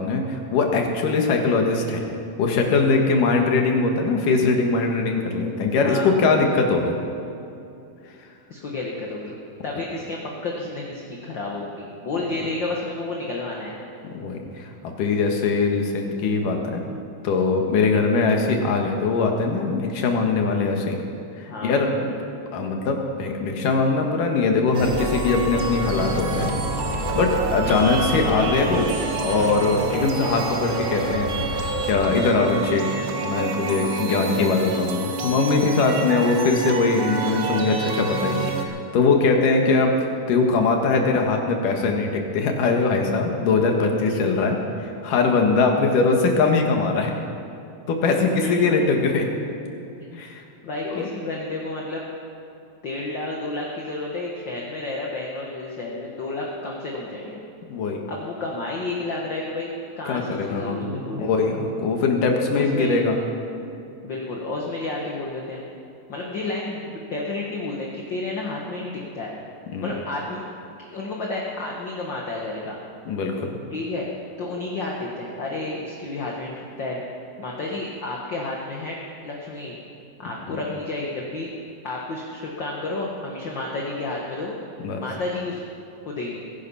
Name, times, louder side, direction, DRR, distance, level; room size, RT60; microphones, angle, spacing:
voice 1, 0.0-2.0 2.4-7.0 14.1-16.8 17.2-21.0 21.4-22.1 22.5-26.5 27.1-28.9 29.2-32.9 33.2-39.9 40.3-47.1 47.9-49.3 50.1-50.4 50.8-51.1 57.7-58.0 60.1-63.2 69.7-69.9 73.1-73.6 80.5-80.6 84.8-85.0, left 4 dB, 80° left, 2 dB, 3.1 m, -21 dB
voice 2, 5.8-6.1 8.5-9.3 9.6-13.8 21.5-21.7 27.6-27.9 45.7-45.8 48.4-48.8 50.6-52.1 52.8-57.4 58.1-59.7 60.0-61.5 62.5-62.9 64.0-65.6 66.1-68.9 69.1-69.3 69.8-70.4 70.8-72.8 73.7-74.1 74.4-77.0 77.4-79.8 80.2-81.5 81.8-84.5 85.0-85.6 86.0-86.4, left 2 dB, 45° left, -2 dB, 1.7 m, -31 dB
sound 1, 24.7-38.6, right 4 dB, 55° right, 1.3 m, -29 dB
sound 2, 24.8-32.0, left 1 dB, 60° left, 5.5 m, -30 dB
21.0 x 11.0 x 5.7 m, 2.8 s
omnidirectional pair, 3.8 m